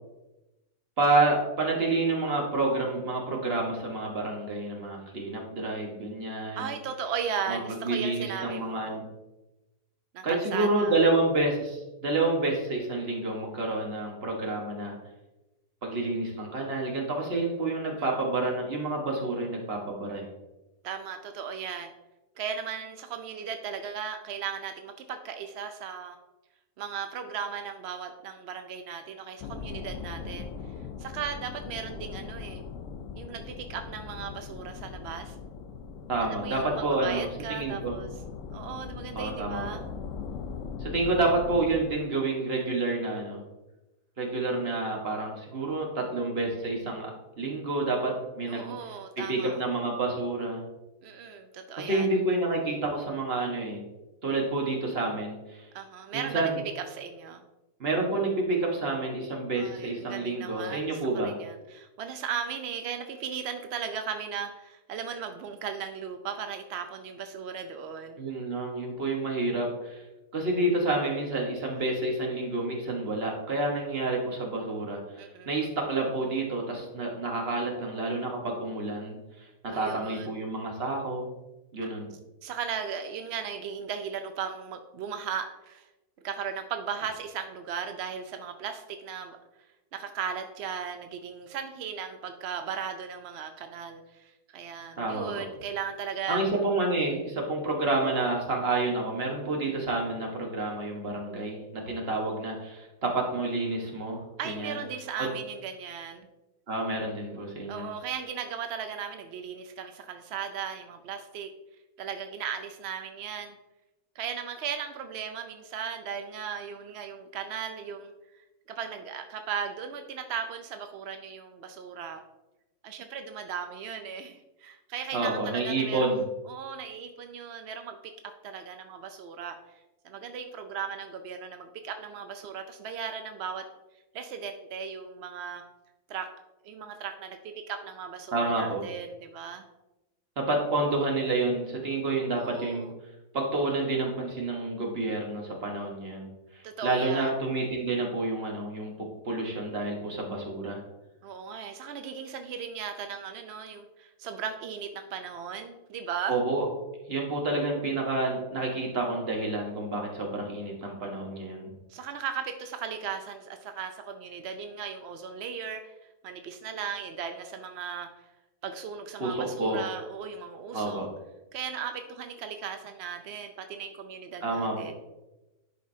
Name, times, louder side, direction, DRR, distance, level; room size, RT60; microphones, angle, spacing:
voice 1, 1.0-6.7 7.5-9.0 10.2-15.0 15.8-20.3 36.1-38.0 39.1-39.8 40.8-43.4 44.2-48.7 49.2-50.6 51.8-53.8 54.2-55.6 56.1-56.6 57.8-61.3 68.2-70.0 70.3-81.3 81.7-82.1 95.0-95.4 96.3-104.8 105.2-105.3 106.7-107.9 125.1-126.2 138.3-138.9 140.4-142.9 143.3-146.3 146.5-150.8 156.3-156.7 157.1-161.7 169.2-169.8 170.7-171.1 174.4-174.9, right 2 dB, 40° right, 0 dB, 1.5 m, -29 dB
voice 2, 6.5-9.0 10.1-11.0 17.9-18.1 20.8-21.9 22.4-26.2 26.8-30.5 31.0-32.6 33.1-35.4 36.2-38.1 38.5-39.9 48.5-49.6 51.0-52.1 55.7-57.4 59.5-68.2 71.7-71.8 75.2-75.5 79.7-80.3 82.4-85.9 86.2-89.4 89.9-96.4 104.4-106.3 107.7-111.5 112.0-113.5 114.2-118.4 118.7-122.2 122.8-126.0 126.5-128.0 128.4-129.6 130.0-133.6 134.1-135.6 136.1-136.3 136.6-139.6 142.3-142.9 146.6-147.3 151.2-156.4 161.9-168.1 168.6-171.1 171.5-174.9, right 7 dB, 70° right, 6 dB, 0.6 m, -37 dB
sound 1, 29.4-41.9, left 6 dB, 65° left, 0.9 m, -40 dB
11.0 x 5.2 x 2.7 m, 1.0 s
omnidirectional pair, 1.7 m